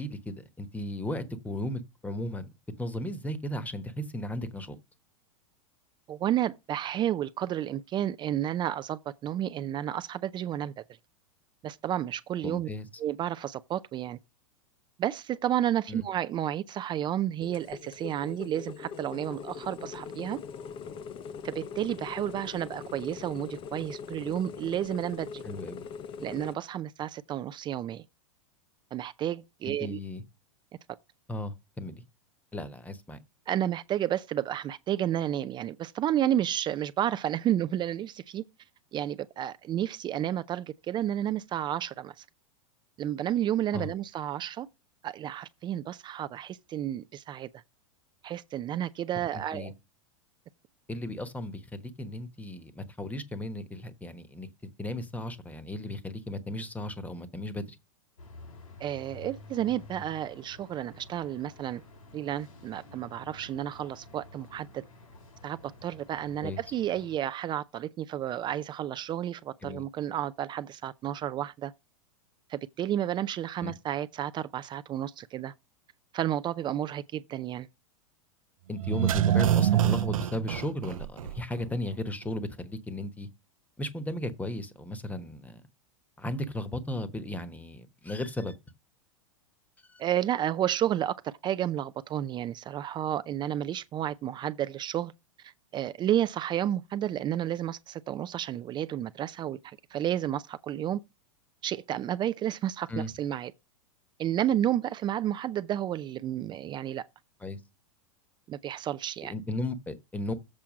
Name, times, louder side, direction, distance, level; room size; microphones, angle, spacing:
voice 1, 0.0-2.5 2.8-4.8 12.4-12.9 15.9-16.0 25.4-25.9 29.6-30.2 31.3-32.0 32.5-33.2 43.7-43.9 49.5-49.7 50.9-57.8 66.4-66.6 69.6-69.8 73.6-73.7 78.7-83.3 83.8-85.6 86.2-88.6 89.9-90.0 102.9-103.1 107.4-107.6 109.2-110.3, left 1 dB, 10° left, 1.2 m, -35 dB
voice 2, 6.1-10.8 11.6-12.7 13.0-14.2 15.0-20.4 21.4-25.4 26.2-28.0 28.9-30.0 33.5-38.4 38.9-42.2 43.0-44.7 45.0-47.5 48.2-49.7 58.8-61.8 62.1-64.8 65.4-71.7 72.5-75.5 76.1-77.7 90.0-95.1 95.4-101.0 101.6-103.5 104.2-107.0 108.5-109.3, right 11 dB, 25° right, 0.4 m, -31 dB
sound 1, 17.4-26.5, left 6 dB, 30° left, 0.8 m, -42 dB
sound 2, 58.2-67.2, left 2 dB, 85° left, 3.0 m, -50 dB
sound 3, 78.8-81.6 81.9-82.0, right 11 dB, 85° right, 0.6 m, -25 dB
7.4 x 4.4 x 6.2 m
hypercardioid pair, 110°, 17 cm